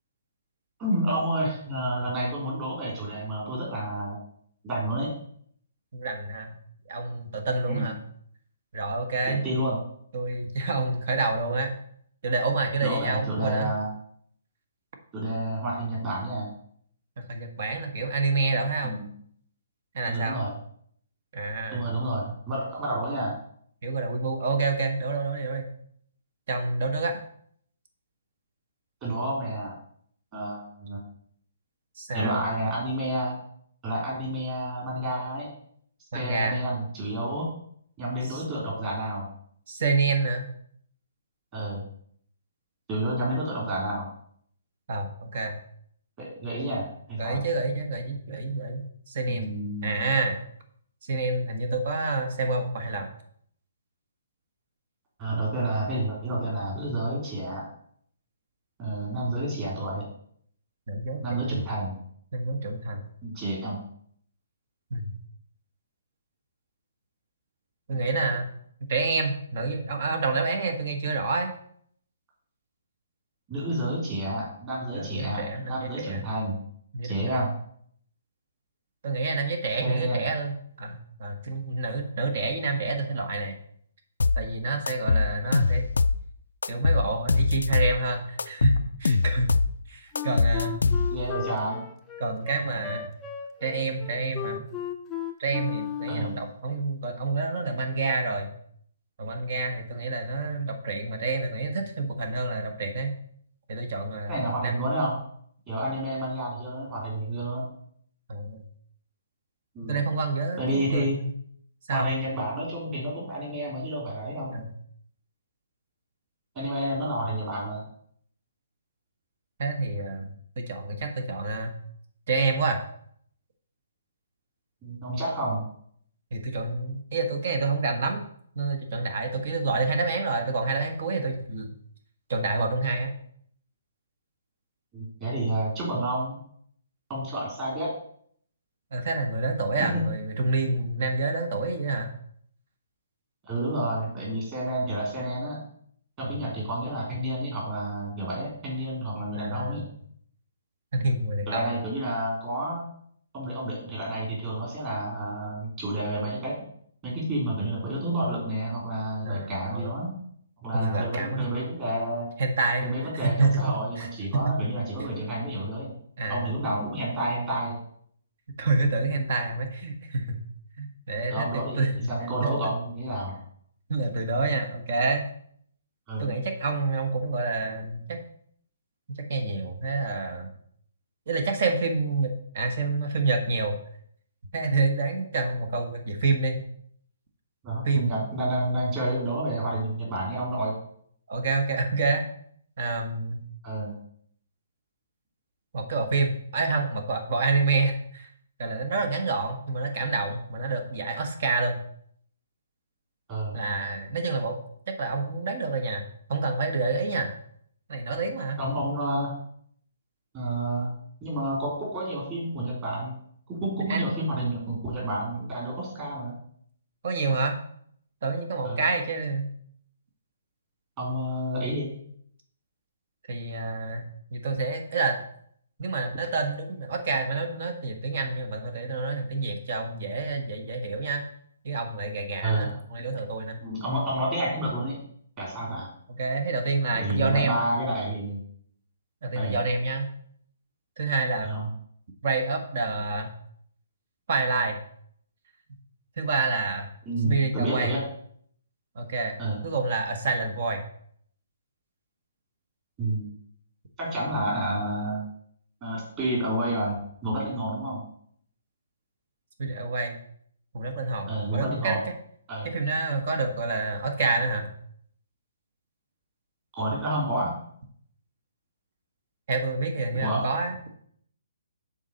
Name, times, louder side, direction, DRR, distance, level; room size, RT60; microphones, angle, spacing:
voice 1, 0.8-4.2 4.6-5.1 7.6-7.9 9.3-9.8 12.8-13.9 15.1-16.5 18.8-19.1 20.0-20.5 21.7-23.3 29.0-29.7 30.3-31.0 32.1-33.4 33.8-35.5 36.1-37.5 38.0-39.2 41.5-41.8 42.9-44.1 46.2-47.4 49.3-50.0 55.2-57.6 58.8-60.0 61.2-61.9 63.2-63.8 67.9-68.1 73.5-76.6 77.1-77.6 79.8-80.3 91.1-91.8 96.1-96.4 104.3-105.2 105.7-107.6 109.7-110.0 110.6-111.1 111.9-114.5 116.5-117.8 124.8-125.6 134.9-136.4 137.1-137.9 139.8-140.0 143.5-145.6 146.2-149.9 151.5-152.8 153.3-156.6 157.0-160.2 160.6-162.3 162.8-165.9 166.3-167.8 171.3-173.4 176.1-176.3 187.6-190.8 193.6-194.0 203.3-203.6 208.6-209.3 210.3-210.9 211.2-213.1 213.5-216.4 218.6-218.8 221.0-221.9 232.4-232.8 233.6-235.0 235.4-235.9 237.0-238.4 239.3-239.6 241.4-241.7 247.0-248.0 249.4-249.6 253.0-253.2 254.0-255.3 255.8-258.0 261.3-262.0 262.5-262.7 266.8-267.6 270.1-270.5, right 1 dB, 25° right, -4 dB, 3.3 m, -29 dB
voice 2, 5.9-6.5 6.9-8.0 8.7-9.4 10.1-11.8 12.2-13.7 17.2-19.0 19.9-20.4 21.3-21.9 23.8-25.7 26.5-27.2 32.0-32.4 36.1-36.6 38.3-38.4 39.7-40.5 44.9-45.5 47.2-49.5 49.8-50.4 51.1-53.1 60.9-61.2 61.5-61.6 62.3-63.0 64.9-65.1 67.9-68.5 68.9-71.5 74.9-76.3 76.9-77.4 79.0-83.6 84.4-85.8 86.7-89.5 89.9-90.8 92.2-93.1 93.6-94.6 95.4-98.5 99.2-103.1 103.7-104.8 108.3-108.6 109.9-111.3 111.9-112.1 114.5-114.7 119.6-121.7 122.3-122.8 126.3-128.2 128.5-131.7 132.3-133.2 138.9-142.1 146.2-146.4 149.3-149.8 150.9-151.9 159.2-159.9 160.7-161.5 162.4-162.9 163.2-164.1 164.3-164.7 166.2-166.5 168.6-170.4 170.8-172.1 172.4-172.7 173.9-175.3 176.2-178.2 179.1-180.5 181.3-183.8 184.5-186.6 187.8-188.2 191.3-192.2 192.8-193.4 195.7-198.3 198.6-201.8 203.5-204.6 204.9-206.0 206.3-207.4 207.9-208.6 213.9-214.1 217.0-217.6 218.2-219.5 223.3-225.2 225.8-231.2 231.6-233.6 236.2-237.6 239.2-240.1 241.0-241.5 242.2-243.3 244.3-244.8 246.2-246.9 247.2-247.9 248.9-249.4 249.6-250.8 259.6-260.2 260.7-262.1 262.6-264.7 269.5-270.9, right 3 dB, 50° right, 5 dB, 1.4 m, -28 dB
sound 1, 84.2-84.5 84.9-86.2 86.6-88.0 88.4-89.8 90.2-91.3, left 4 dB, 90° left, 0.4 m, -23 dB
Wind instrument woodwind instrument, 90.1-96.4, left 9 dB, 10° left, 0.6 m, -35 dB
7.1 x 4.2 x 6.5 m, 0.63 s
hypercardioid pair, 165°, 0 cm